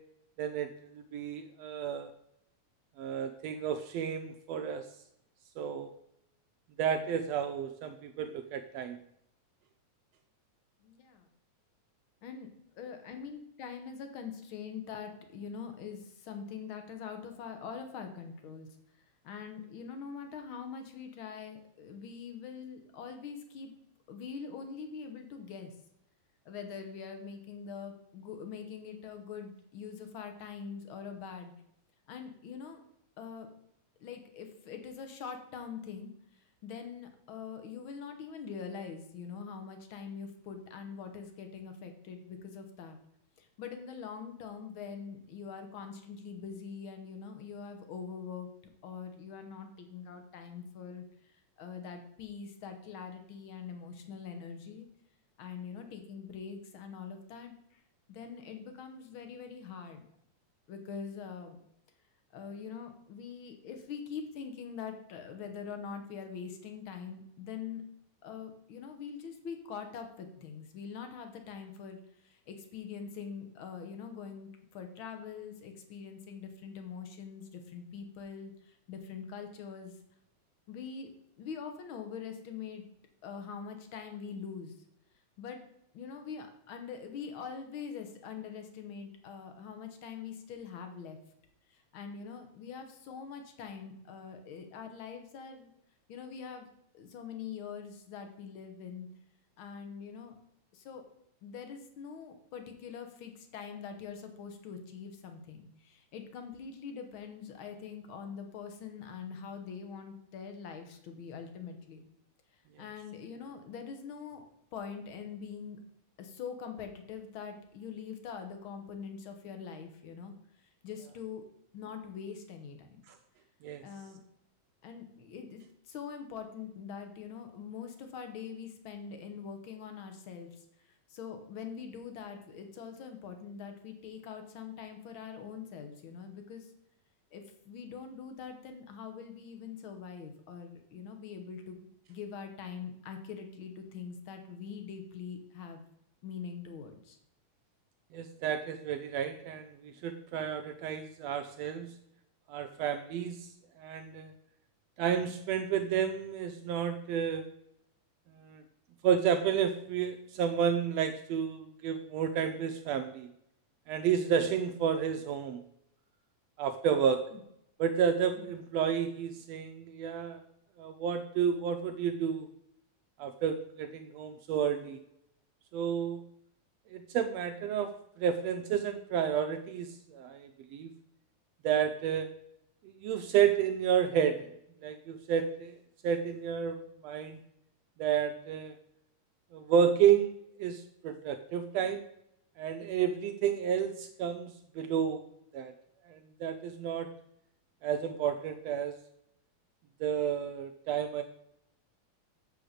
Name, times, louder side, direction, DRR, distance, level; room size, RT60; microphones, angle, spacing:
voice 1, 0.4-2.1 3.0-4.8 5.6-5.9 6.8-9.0 123.1-123.2 123.6-123.8 148.1-151.9 152.5-153.5 153.8-154.3 155.0-157.5 158.4-158.6 159.0-163.3 163.9-165.6 166.6-167.2 167.8-170.4 170.8-172.5 173.2-175.0 175.7-176.2 176.9-177.9 178.2-180.9 181.6-182.3 183.0-184.4 184.8-185.7 186.0-187.4 188.0-188.7 189.5-190.3 190.6-192.1 192.6-195.2 195.5-195.7 196.1-197.1 197.8-198.9 200.0-201.2, right 8 dB, 80° right, 7 dB, 1.5 m, -31 dB
voice 2, 10.8-11.3 12.2-18.7 19.2-23.7 24.1-25.7 26.4-31.5 32.1-32.8 33.2-33.5 34.0-36.1 36.6-43.0 43.4-48.5 48.8-54.9 55.4-57.8 58.1-60.0 60.7-61.6 62.3-67.8 68.2-79.9 80.7-81.1 81.4-82.8 83.2-84.7 85.4-85.6 85.9-91.2 91.7-95.7 96.1-96.7 96.9-99.1 99.6-100.4 100.7-101.0 101.4-112.0 112.8-114.4 114.7-115.8 116.2-120.3 120.6-121.4 121.7-123.0 123.8-124.2 124.8-130.6 131.1-136.7 137.3-145.8 146.2-147.2 167.3-167.4 168.4-168.5, left 6 dB, 60° left, 6 dB, 1.4 m, -43 dB
7.8 x 5.1 x 6.5 m, 0.77 s
omnidirectional pair, 3.4 m